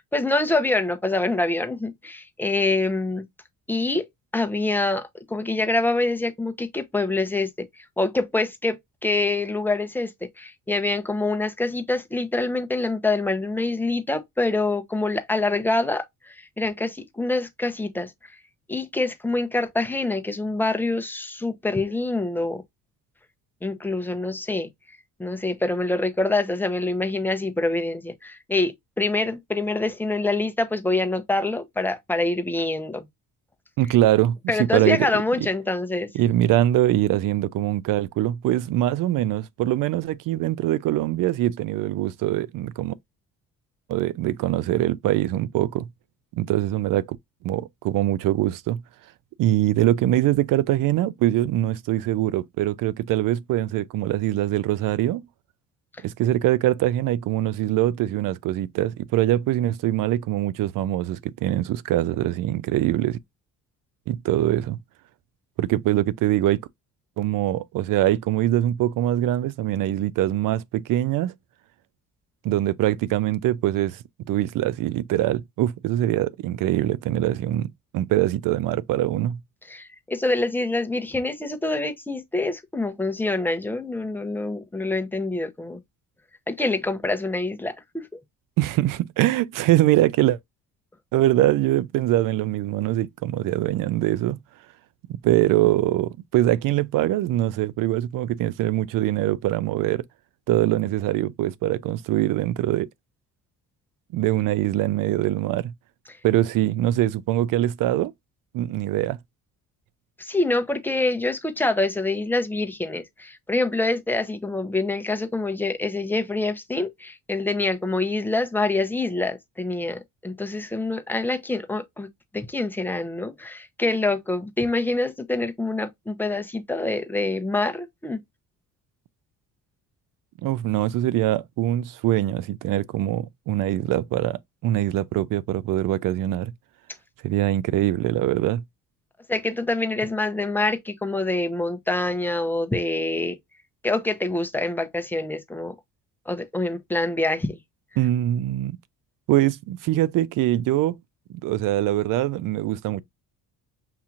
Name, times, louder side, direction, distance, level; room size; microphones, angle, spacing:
voice 1, 0.1-3.2 3.7-4.1 4.3-10.1 10.4-18.1 18.7-22.6 23.6-24.7 25.2-33.1 34.5-36.1 79.7-85.8 86.5-88.2 106.1-106.2 110.2-122.1 122.3-128.2 139.3-143.4 143.8-145.7 146.3-147.6, left 2 dB, 5° left, 0.7 m, -25 dB
voice 2, 33.8-34.4 34.7-35.2 36.1-42.9 43.9-45.9 46.3-47.2 47.4-48.8 49.4-55.2 56.0-63.2 64.1-64.8 65.6-66.6 67.2-71.3 72.4-74.0 74.3-79.4 88.6-90.4 91.1-94.4 95.1-100.0 100.5-102.9 104.1-105.7 106.2-108.1 108.5-109.2 130.4-136.5 137.2-138.6 148.0-148.8 149.3-151.0 151.4-153.0, right 14 dB, 65° right, 0.5 m, -23 dB
5.8 x 2.8 x 2.4 m
cardioid pair, 100°, 35 cm